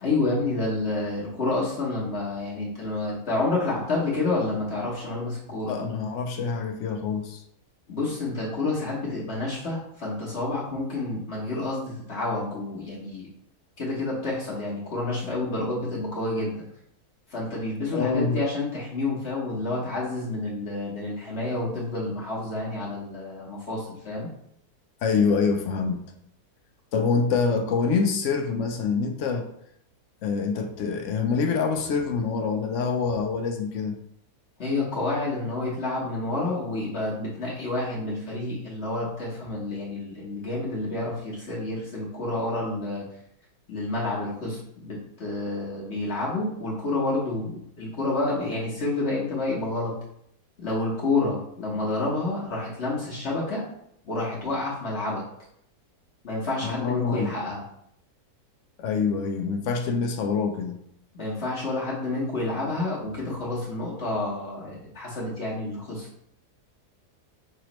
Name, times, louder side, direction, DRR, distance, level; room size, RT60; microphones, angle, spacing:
voice 1, 0.0-5.7 7.9-13.3 13.8-16.6 17.3-24.3 34.6-43.0 43.7-49.9 50.6-53.6 54.0-55.2 56.2-57.6 61.1-66.1, left 2 dB, 45° left, -5 dB, 1.2 m, -29 dB
voice 2, 5.7-7.4 17.9-18.4 25.0-26.0 26.9-29.5 30.2-34.0 56.6-57.3 58.8-60.8, left 5 dB, 65° left, 5 dB, 0.8 m, -25 dB
5.8 x 3.1 x 3.0 m, 0.71 s
omnidirectional pair, 1.7 m